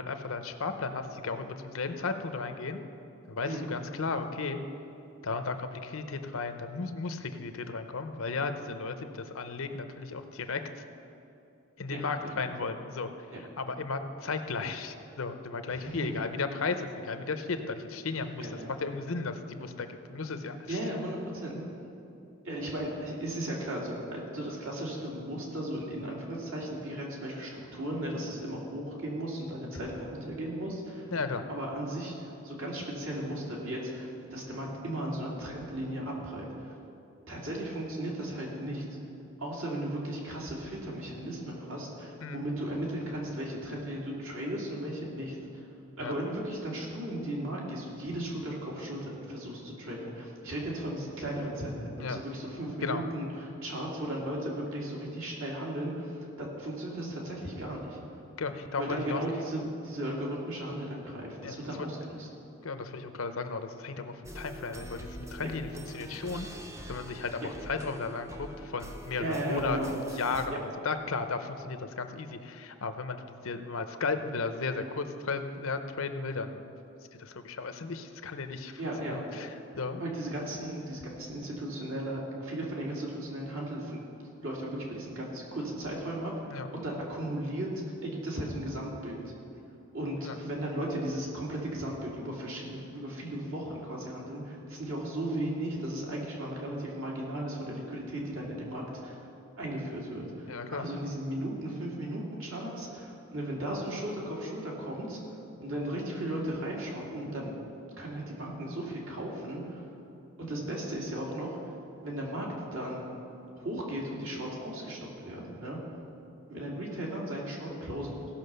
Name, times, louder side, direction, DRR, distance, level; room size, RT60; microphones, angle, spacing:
voice 1, 0.0-2.8 3.3-4.6 5.2-10.8 11.8-13.1 13.4-20.8 29.7-29.8 31.1-31.4 42.2-42.4 46.0-46.1 52.0-52.2 52.8-53.0 58.4-59.2 61.4-61.7 62.6-65.7 65.9-66.5 66.9-76.6 77.2-78.8 79.1-80.0 86.5-86.7 90.2-90.4 100.5-100.9, left 4 dB, 75° left, 8 dB, 0.7 m, -35 dB
voice 2, 11.9-12.5 13.3-13.4 15.7-16.2 18.4-18.7 20.7-21.6 22.4-31.1 31.5-36.7 37.3-38.8 39.4-45.7 46.0-58.0 58.8-62.3 65.4-65.5 69.2-69.9 70.5-70.6 78.8-79.2 80.0-84.0 84.4-89.2 89.9-99.3 99.6-107.5 108.0-109.9 110.4-111.8 112.0-113.1 113.6-115.8 116.5-118.3, right 1 dB, 70° right, -3 dB, 2.6 m, -36 dB
sound 1, 64.2-70.5, equal, 15° right, 0.6 m, -44 dB
16.5 x 5.8 x 6.8 m, 2.7 s
head